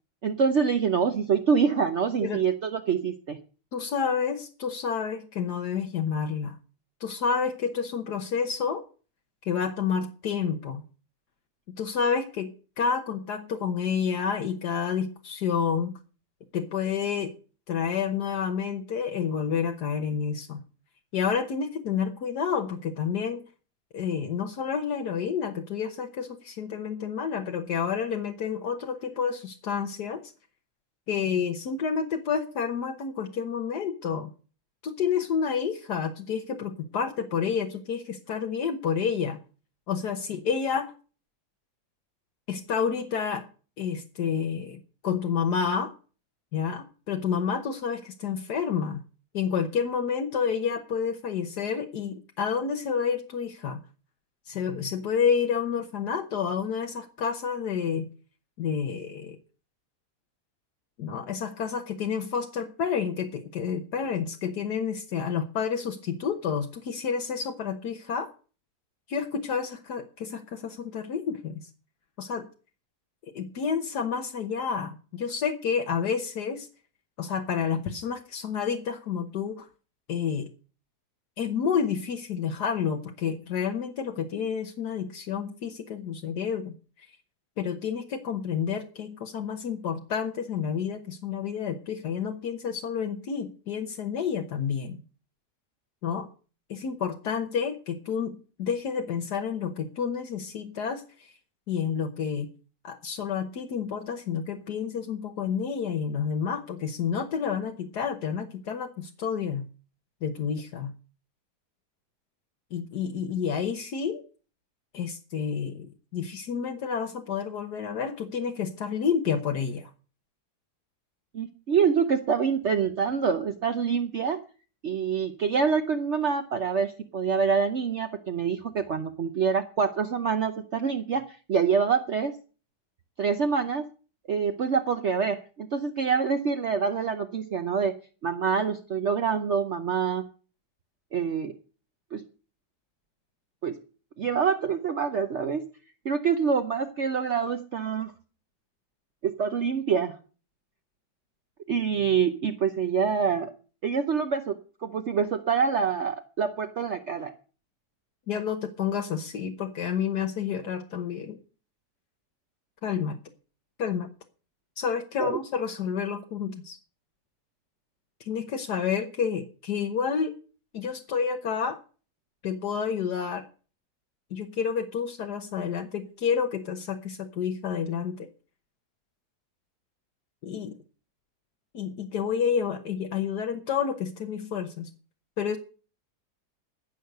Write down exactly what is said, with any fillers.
Entonces le dije: "No, si soy tu hija, ¿no? Si Pero si esto es lo que hiciste". tú sabes tú sabes que no debes llamarla. Tú sabes que esto es un proceso que va a tomar tiempo. Tú sabes que cada contacto con ella y cada discusión te puede traer nuevamente el volver a caer en eso. Y ahora tienes que tener cuidado porque también eh, no solo es la heroína, que tú ya sabes que es suficientemente mala, pero que ahora le meten otro tipo de sustancias que simplemente puedes caer muerta en cualquier momento. Tú tienes una hija, tú tienes que preocuparte por ella, tú tienes que estar bien por ella. O sea, si ella está ahorita, este, con tu mamá, ¿ya? Pero tu mamá tú sabes que está enferma y en cualquier momento ella puede fallecer. ¿Y a dónde se va a ir tu hija? Se, se puede ir a un orfanato, a una de esas casas de, de, ¿no? Esas casas que tienen foster parent, que, te- que- parents, que tienen este, a los padres sustitutos. ¿Tú quisieras eso para tu hija? Yo he escuchado esas, ca- que esas casas son terribles. O sea, eh, piensa más allá. Yo sé que a veces, o sea, para las personas que son adictas como tú, eh, es muy difícil dejarlo porque realmente lo que tienen es una adicción física en su cerebro. Pero tienes que comprender que hay cosas más importantes en la vida que son la vida de tu hija. Ya no pienses solo en ti, piensa en ella también, ¿no? Es importante que tú dejes de pensar en lo que tú necesitas y en lo que a- solo a ti te importa, sino que pienses un poco en ella y en los demás, porque si no te la van a quitar, te van a quitar la custodia de tu hija. Y, y, y y ahí sí, este, difícilmente la vas a poder volver a ver. Tú tienes que estar limpia por ella. Y sí, es lo que estaba intentando, estar limpia, y quería hablar con mi mamá para ver si podía ver a la niña, porque me dijo que cuando cumpliera cuatro semanas de estar limpia, ya llevaba tres, tres semanas, eh, pues la podría ver. Entonces quería decirle, darle la noticia, ¿no? De mamá, lo estoy logrando, mamá, eh, pues, pues llevaba tres semanas, ¿sabes? Creo que es lo más que he logrado estar, estar limpia. Y, y pues ella, ella solo me azotó, como si me azotara la, la puerta en la cara. Ya no te pongas así, porque a mí me haces llorar también. Cálmate, cálmate. ¿Sabes qué? Vamos a resolverlo juntas. Tienes que saber que, que igual yo estoy acá, te puedo ayudar. Yo quiero que tú salgas adelante, quiero que te saques a tu hija adelante. Y, y, y te voy a llevar- y ayudar en todo lo que esté en mis fuerzas. Pero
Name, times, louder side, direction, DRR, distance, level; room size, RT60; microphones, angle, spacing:
voice 1, 0.2-3.4 121.3-124.4 124.8-132.3 133.2-133.8 134.3-137.9 138.2-140.2 141.1-141.5 142.1-142.2 143.6-143.8 144.2-145.6 146.0-148.1 149.2-150.2 151.7-153.5 153.8-157.3 165.2-165.4, right 6 dB, 50° right, 7 dB, 1.0 m, -26 dB
voice 2, 3.7-6.6 7.0-8.8 9.4-10.8 11.8-15.9 16.5-17.3 17.7-20.6 21.1-23.4 23.9-30.2 31.1-34.3 34.8-39.4 39.9-40.9 42.5-43.4 43.8-45.9 46.5-49.0 49.3-53.8 54.5-58.1 58.6-59.4 61.0-68.3 69.1-71.7 72.2-72.5 73.3-76.7 77.2-79.7 80.1-80.5 81.4-87.1 87.6-95.0 96.0-96.3 96.7-101.3 101.7-102.5 102.8-109.6 110.2-110.9 112.7-114.2 114.9-115.9 116.1-119.9 158.3-161.4 162.8-163.2 163.8-164.1 164.8-166.8 168.2-170.3 170.7-171.8 172.4-173.4 174.3-178.3 180.4-180.7 181.7-184.9 185.4-185.6, left 6 dB, 75° left, 5 dB, 1.6 m, -29 dB
16.0 x 6.4 x 6.7 m, 0.37 s
omnidirectional pair, 1.8 m